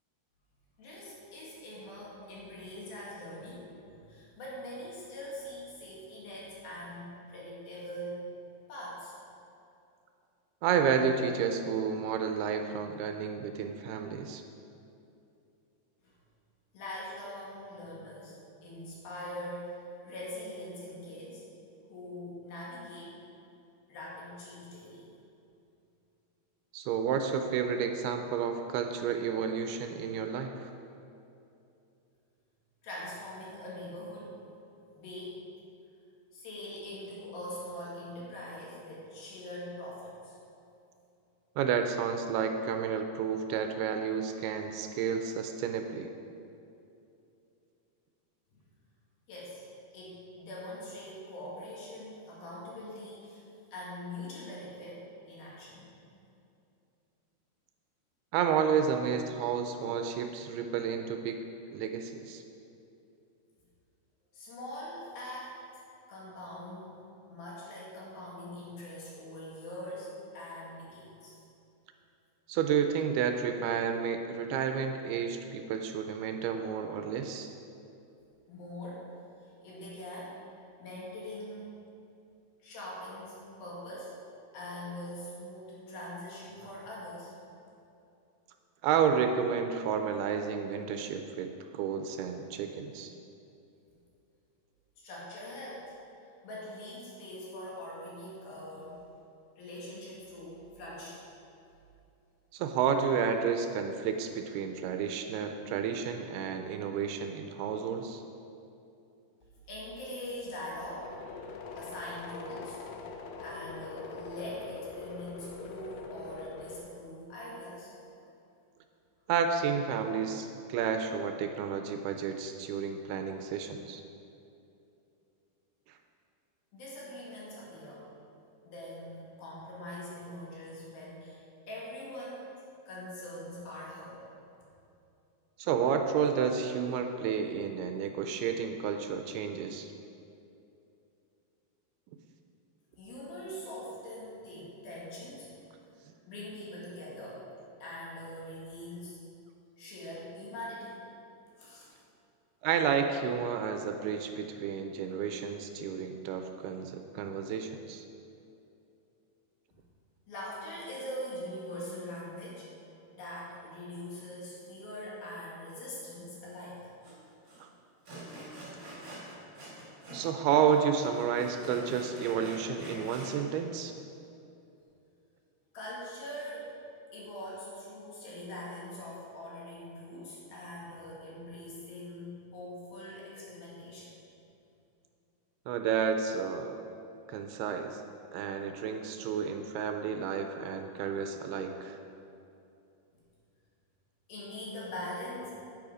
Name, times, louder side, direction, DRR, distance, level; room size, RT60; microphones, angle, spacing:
voice 1, 0.8-3.7 4.1-8.2 8.7-9.1 16.0-16.1 16.7-18.4 18.6-19.8 20.0-21.4 21.9-23.2 23.9-25.1 32.8-34.3 34.9-35.4 36.3-40.4 49.3-49.6 49.9-53.5 53.7-55.9 64.3-65.6 66.1-66.9 67.3-71.4 78.5-79.1 79.6-80.4 80.8-81.8 82.6-84.1 84.5-87.3 95.0-95.9 96.4-99.0 99.6-101.3 109.7-111.1 111.7-112.8 113.4-117.9 126.7-128.1 128.6-132.5 132.9-134.2 143.0-145.5 146.3-147.5 147.8-149.2 149.8-151.0 151.6-152.0 160.3-162.7 163.1-166.9 175.7-176.7 177.1-184.1 194.3-195.5, left 1 dB, 65° left, -5 dB, 3.8 m, -42 dB
voice 2, 10.6-14.4 26.7-30.7 41.6-46.1 58.3-61.4 61.7-62.4 72.5-77.5 88.8-93.1 102.5-108.2 119.3-124.0 135.6-139.9 152.6-158.1 167.6-167.7 170.1-173.9 185.7-186.7 187.3-188.0 188.3-192.0, right 7 dB, 80° right, 6 dB, 2.5 m, -31 dB
sound 1, 111.0-116.8, left 4 dB, 85° left, 2.9 m, -43 dB
Sawing, 167.0-167.1 167.4-167.6 168.0-170.3 170.5-173.4, right 1 dB, 35° right, 2.3 m, -45 dB
9.2 x 9.0 x 4.9 m, 2.7 s
omnidirectional pair, 4.7 m